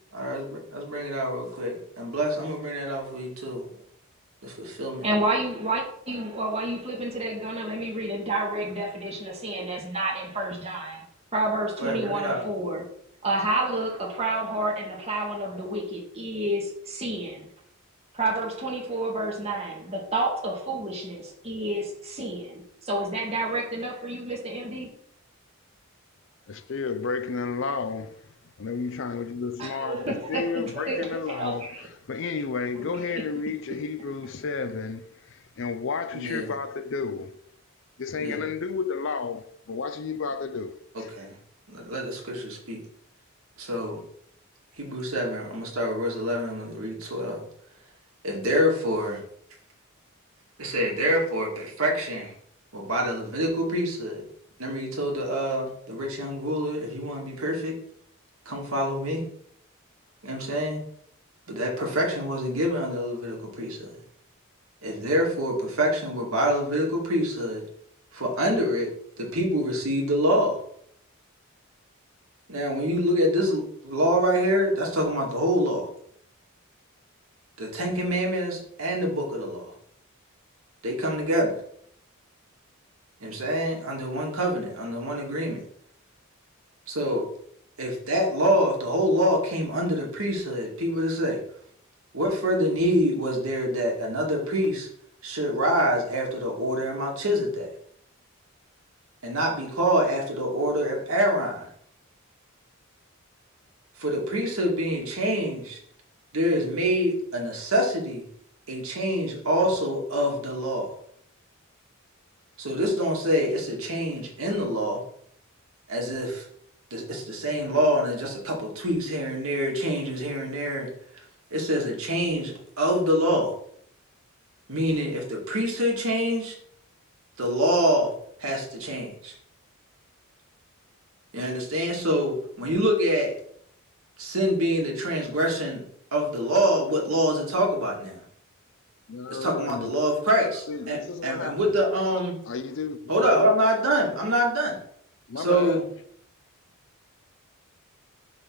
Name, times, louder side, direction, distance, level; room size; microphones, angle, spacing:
voice 1, 0.1-3.7 4.4-5.1 11.8-12.4 36.1-36.5 38.2-38.4 40.9-41.3 41.7-42.8 43.6-44.0 44.8-47.4 48.2-49.2 50.6-52.3 52.7-54.2 54.6-57.7 58.5-59.2 60.2-60.8 61.5-63.9 64.8-67.6 68.1-68.9 69.2-70.6 72.5-75.9 77.6-79.6 80.8-81.5 83.2-85.6 86.9-87.3 87.8-91.4 92.1-94.9 95.2-97.7 99.2-101.7 104.0-105.8 106.3-108.2 108.7-110.9 112.6-115.0 115.9-116.4 116.9-120.9 121.5-123.5 124.7-126.6 127.4-128.1 128.4-129.3 131.3-133.3 134.2-135.8 136.1-138.2 139.3-142.4 143.1-144.8 145.4-145.8, equal, 80° right, 2.3 m, -26 dB
voice 2, 5.0-11.0 11.3-12.8 13.2-17.5 18.1-24.9 29.6-31.9 32.8-33.2, right 1 dB, 30° right, 1.9 m, -29 dB
voice 3, 26.5-28.1 28.6-31.7 32.1-35.1 35.6-37.3 38.0-41.1 139.1-139.9 140.7-141.6 142.5-143.6 145.3-145.8, left 5 dB, 60° left, 0.5 m, -31 dB
6.4 x 4.0 x 6.2 m
head